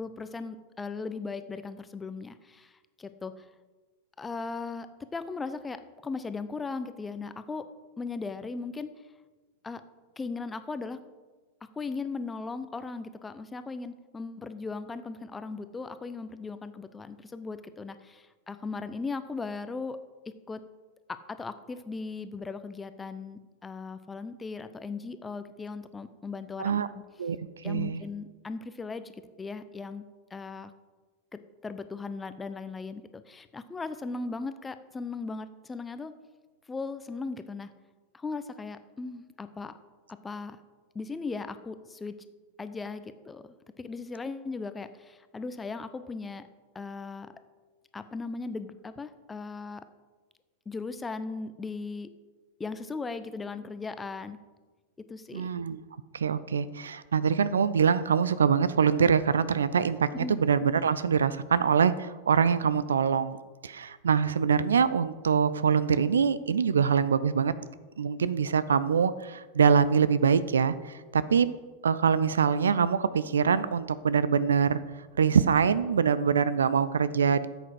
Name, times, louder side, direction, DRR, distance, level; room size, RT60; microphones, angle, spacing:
voice 1, 0.0-2.7 3.0-3.5 4.2-7.6 8.0-8.9 9.6-9.8 10.2-11.0 11.8-20.0 20.5-20.6 21.3-26.8 27.6-30.1 30.3-30.7 31.3-36.1 36.7-37.7 38.1-39.8 40.2-40.6 40.9-42.2 42.6-46.4 46.7-47.3 47.9-49.8 50.7-52.1 52.6-54.4 55.1-55.5 60.1-60.4, left 4 dB, 15° left, 11 dB, 0.7 m, -37 dB
voice 2, 27.6-28.0 55.3-55.8 56.1-63.4 63.6-67.5 68.0-71.5 71.8-74.8 75.2-77.5, right 6 dB, 70° right, 16 dB, 0.5 m, -24 dB
13.5 x 8.0 x 4.8 m, 1.3 s
figure-of-eight pair, 90°, 0 cm